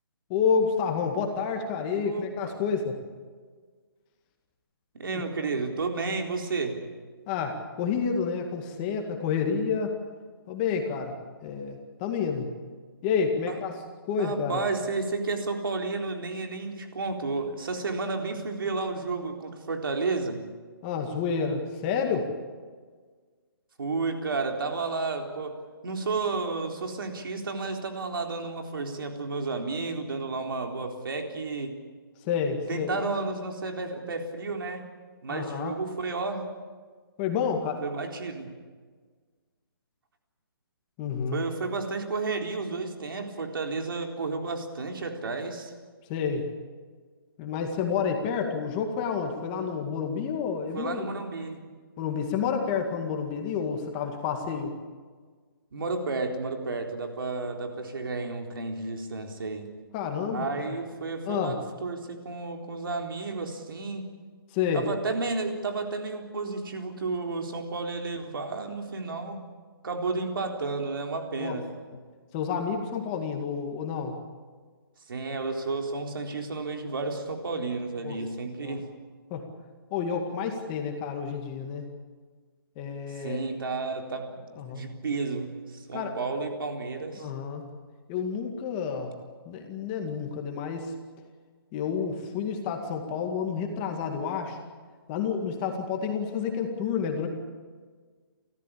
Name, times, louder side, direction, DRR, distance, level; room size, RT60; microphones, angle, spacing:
voice 1, 0.3-3.0 7.3-9.9 10.5-11.1 11.4-12.5 13.0-13.8 14.0-14.6 20.8-22.3 32.2-32.9 35.3-35.8 37.2-37.8 41.0-41.4 46.1-46.5 47.4-51.1 52.0-54.7 59.9-60.8 61.3-61.6 64.5-64.8 71.4-71.6 72.3-74.2 78.0-78.2 78.6-78.8 79.3-79.5 79.9-81.8 82.8-83.4 84.6-84.9 85.9-86.1 87.2-87.6 88.1-89.1 89.5-90.9 91.7-94.6 95.1-97.3, left 6 dB, 20° left, 3 dB, 2.1 m, -29 dB
voice 2, 2.0-2.6 4.9-6.9 13.5-13.6 14.2-20.5 23.8-31.8 32.7-34.9 35.2-36.6 37.8-38.5 41.3-45.7 50.7-51.6 55.7-59.7 60.3-64.2 64.7-69.4 69.8-71.8 75.1-78.9 83.1-87.3, right 3 dB, 65° right, 3 dB, 4.0 m, -32 dB
30.0 x 14.5 x 8.6 m, 1.5 s
hypercardioid pair, 165°, 13 cm